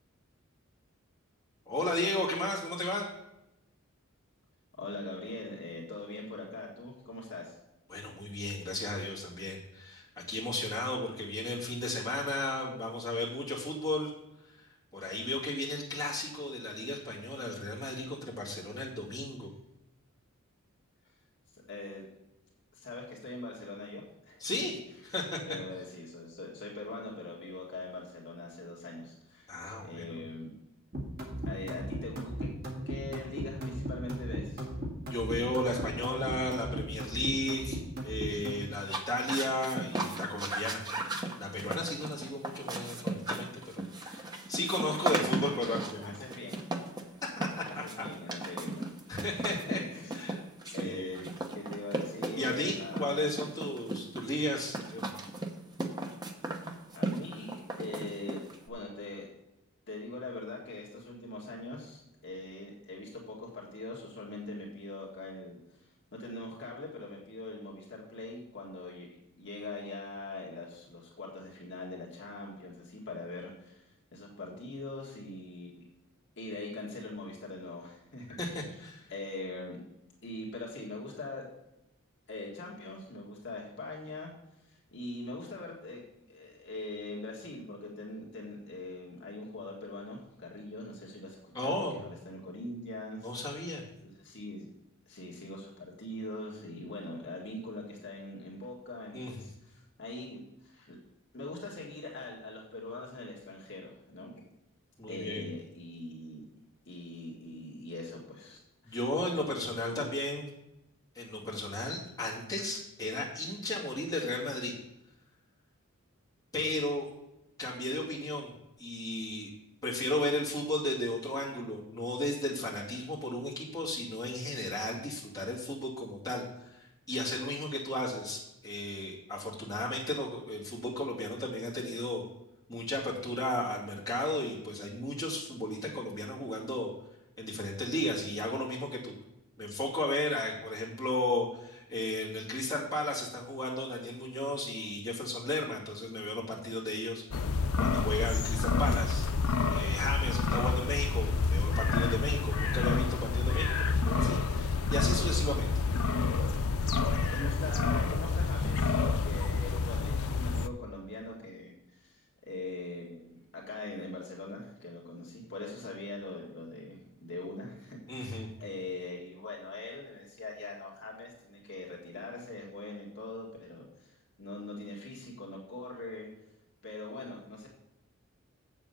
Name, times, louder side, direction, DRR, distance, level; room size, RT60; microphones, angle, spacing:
voice 1, 1.7-3.1 7.9-14.1 14.5-19.5 24.4-25.4 29.5-30.2 35.1-40.8 41.4-43.5 44.0-46.2 47.4-48.0 49.1-49.8 50.1-51.2 52.4-55.1 78.4-79.1 91.5-92.0 93.2-93.8 99.1-99.5 105.0-105.5 108.8-110.4 111.1-114.7 116.5-117.1 117.6-118.5 118.8-119.5 119.8-132.2 132.7-136.9 137.4-139.1 139.6-147.5 147.8-149.3 149.7-155.7 168.1-168.5, left 1 dB, 15° left, -6 dB, 2.6 m, -34 dB
voice 2, 4.8-7.6 21.5-22.1 22.7-24.5 25.4-29.5 29.8-30.5 31.5-32.5 32.9-34.7 35.8-36.4 44.0-44.3 45.2-46.6 47.7-48.9 49.5-50.4 50.7-53.3 56.9-58.4 58.7-59.3 59.9-69.1 69.4-75.8 76.4-78.7 79.1-79.8 80.2-81.4 82.3-84.3 84.7-93.3 94.0-94.7 95.1-101.0 101.3-104.4 105.1-106.4 106.9-109.0 109.8-110.0 155.9-156.0 157.3-176.3 176.8-177.7, left 2 dB, 55° left, -3 dB, 1.9 m, -42 dB
sound 1, 30.9-38.7, right 1 dB, 45° right, 2.3 m, -37 dB
sound 2, 38.8-58.7, right 2 dB, 20° right, 1.0 m, -36 dB
sound 3, 147.3-160.7, left 4 dB, 90° left, 0.5 m, -29 dB
8.0 x 7.4 x 5.6 m, 0.88 s
head